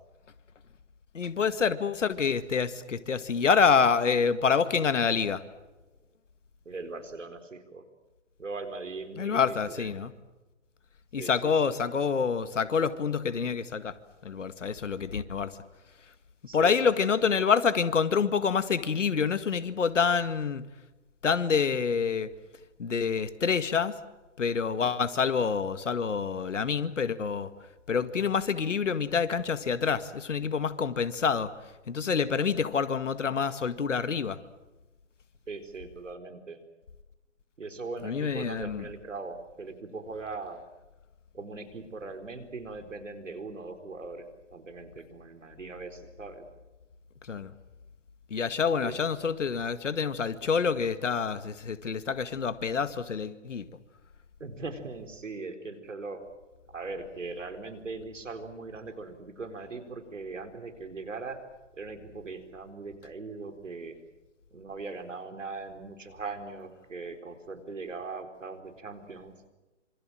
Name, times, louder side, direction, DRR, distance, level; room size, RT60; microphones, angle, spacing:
voice 1, 1.1-5.4 9.2-10.1 11.1-13.9 14.2-15.5 16.5-20.6 21.2-22.3 22.8-23.9 24.4-27.5 27.9-31.5 31.9-34.4 38.0-38.9 47.2-47.5 48.3-53.7, left 6 dB, 75° left, 13 dB, 2.0 m, -27 dB
voice 2, 6.6-7.8 8.4-9.9 11.2-11.8 16.5-17.5 35.5-36.6 37.6-40.6 41.3-44.2 44.5-46.4 48.8-49.0 54.4-56.2 56.7-61.4 61.8-64.0 64.5-69.4, right 3 dB, 85° right, 8 dB, 4.3 m, -40 dB
26.5 x 26.0 x 7.6 m, 1.1 s
hypercardioid pair, 135°, 37 cm